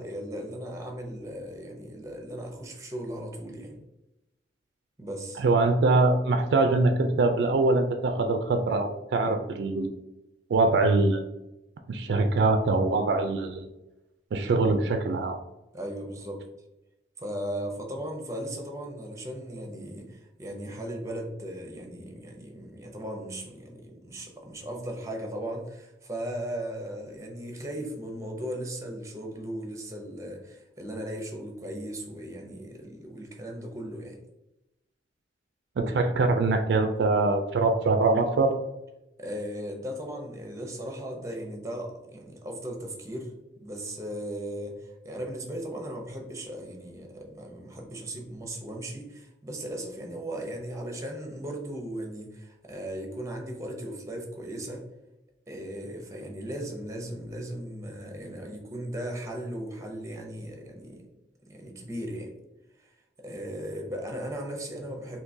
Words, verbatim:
ان إن انا اعمل آه، يعني ان انا اخش في شغل على طول يعني. بس هو أنت محتاج أنك أنت بالأول أنت تاخذ الخبرة وتعرف ال- وضع ال- الشركات أو وضع ال- الشغل بشكل عام. ايوه بالظبط. ف... فطبعا فلسه طبعا علشان يعني يعني حال البلد آه، يعني يعني يعني طبعا مش يعني مش مش افضل حاجه طبعا. ف يعني خايف من الموضوع لسه الشغل ولسه ال- اللي انا الاقي شغل كويس ويعني ال- والكلام ده كله يعني. تفكر أنك أنت تروح برا مصر؟ آه، ده طبعا يعني ده الصراحة ده يعني ده يعني أفضل تفكير. بس آه، يعني أنا بالنسبة لي طبعا أنا ما بحبش آه، يعني آه، ما ما بحبش أسيب مصر وأمشي. بس للأسف يعني هو يعني علشان برضو يعني آه، يكون عندي كواليتي اوف لايف كويسة. آه، فيعني لازم لازم لازم آه، يعني يكون ده حل وحل يعني يعني يعني كبير يعني. آه، بقى أنا أنا عن نفسي أنا ما بحب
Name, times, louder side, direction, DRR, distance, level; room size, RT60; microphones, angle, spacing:
voice 1, 0.0-3.8 5.0-5.4 15.7-16.4 17.2-34.2 39.2-54.8 55.5-61.0 61.5-62.3 62.8-65.2, right 1 dB, 20° right, 2 dB, 0.6 m, -37 dB
voice 2, 5.4-9.9 10.5-11.2 11.9-13.7 14.3-15.4 35.8-38.6, right 3 dB, 70° right, 5 dB, 0.3 m, -23 dB
3.7 x 2.6 x 2.6 m, 0.93 s
head